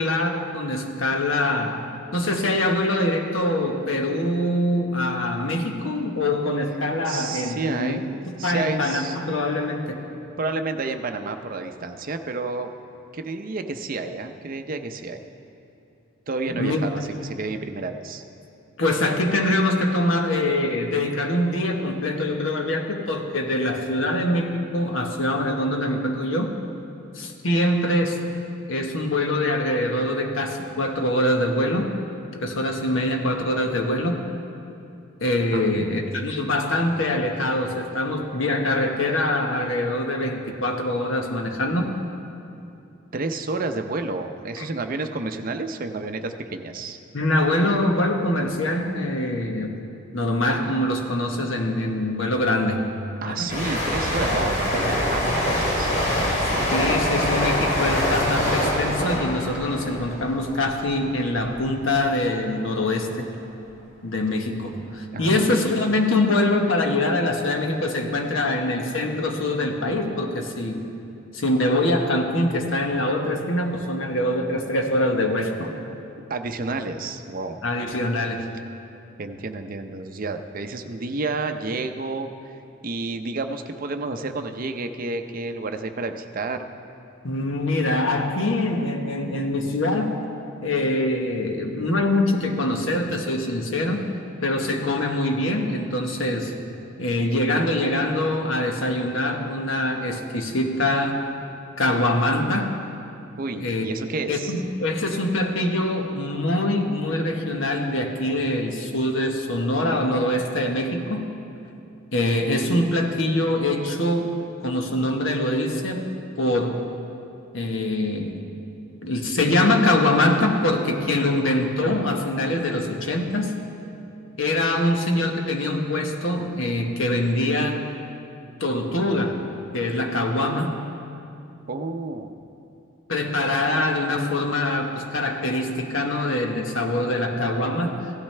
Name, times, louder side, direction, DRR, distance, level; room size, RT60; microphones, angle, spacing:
voice 1, 0.0-1.8 2.1-8.0 8.3-10.0 16.5-16.8 18.8-26.5 27.1-28.2 28.7-31.9 32.4-34.2 35.2-41.9 44.6-44.7 47.1-49.8 50.1-52.9 53.2-53.5 56.4-63.3 64.0-70.8 71.3-75.7 77.6-78.5 87.2-90.2 90.6-94.1 94.4-96.5 97.0-101.3 101.8-102.8 103.5-103.9 104.3-111.3 112.1-114.3 114.6-116.0 116.4-116.8 117.5-118.4 119.0-123.6 124.4-127.9 128.6-129.4 129.7-130.8 133.1-138.1, left 1 dB, 75° left, 3 dB, 1.1 m, -24 dB
voice 2, 7.1-9.2 10.4-12.7 13.1-15.2 16.3-18.2 35.5-36.1 43.1-47.0 53.2-55.9 65.1-65.6 76.3-77.6 79.2-82.3 82.8-86.7 103.4-104.5 131.7-132.4, right 3 dB, 45° right, 7 dB, 0.6 m, -30 dB
sound 1, 53.5-61.0 61.3-61.6, left 1 dB, 40° left, 2.5 m, -24 dB
16.0 x 12.0 x 3.3 m, 2.7 s
head